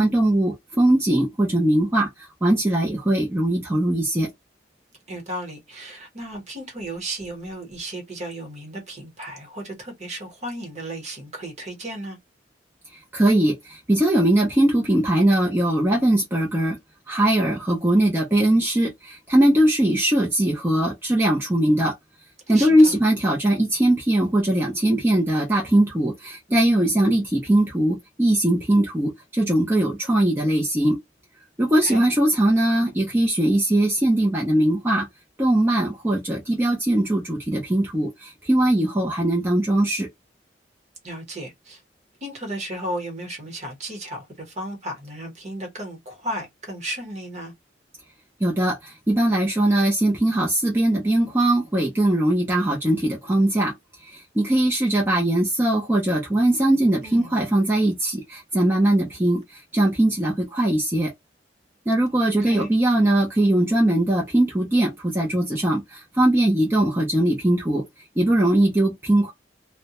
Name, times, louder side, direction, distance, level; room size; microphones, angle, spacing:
voice 1, 0.0-4.3 12.9-16.8 17.1-21.9 22.5-31.0 31.6-35.1 35.4-40.1 48.4-53.7 54.0-61.1 61.9-67.8 68.2-69.3, right 1 dB, 10° right, 0.5 m, -20 dB
voice 2, 5.1-12.2 22.5-23.0 31.8-32.1 41.0-41.8 42.2-47.5 57.0-57.3 62.4-62.7, right 1 dB, 40° right, 1.0 m, -34 dB
2.2 x 2.1 x 2.8 m
head